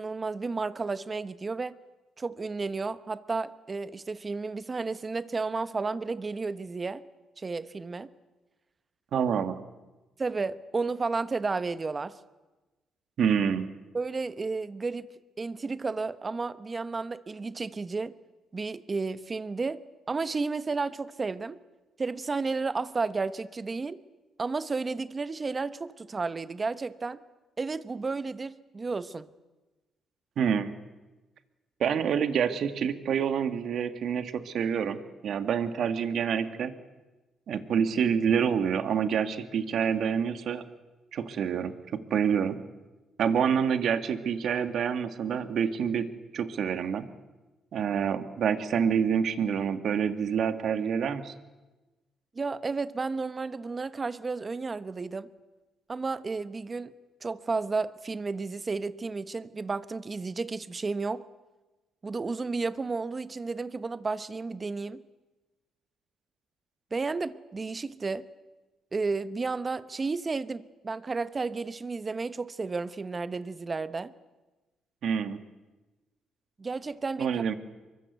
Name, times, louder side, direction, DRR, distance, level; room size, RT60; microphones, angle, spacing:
voice 1, 0.0-1.8 2.2-7.0 7.4-8.1 10.2-12.2 13.9-15.1 15.4-18.1 18.5-19.8 20.1-21.6 22.0-24.0 24.4-27.2 27.6-29.3 52.3-55.3 55.9-56.9 57.2-61.3 62.0-65.0 66.9-68.3 68.9-74.1 76.6-77.4, right 4 dB, 30° right, 14 dB, 1.0 m, -32 dB
voice 2, 9.1-9.6 13.2-13.7 30.4-30.7 31.8-35.0 35.2-36.7 37.5-40.6 41.1-42.6 43.2-46.1 46.3-47.1 47.7-51.3 75.0-75.4 77.2-77.5, right 7 dB, 65° right, 10 dB, 1.7 m, -27 dB
23.5 x 22.0 x 8.1 m, 1.2 s
cardioid pair, 90°, 0 cm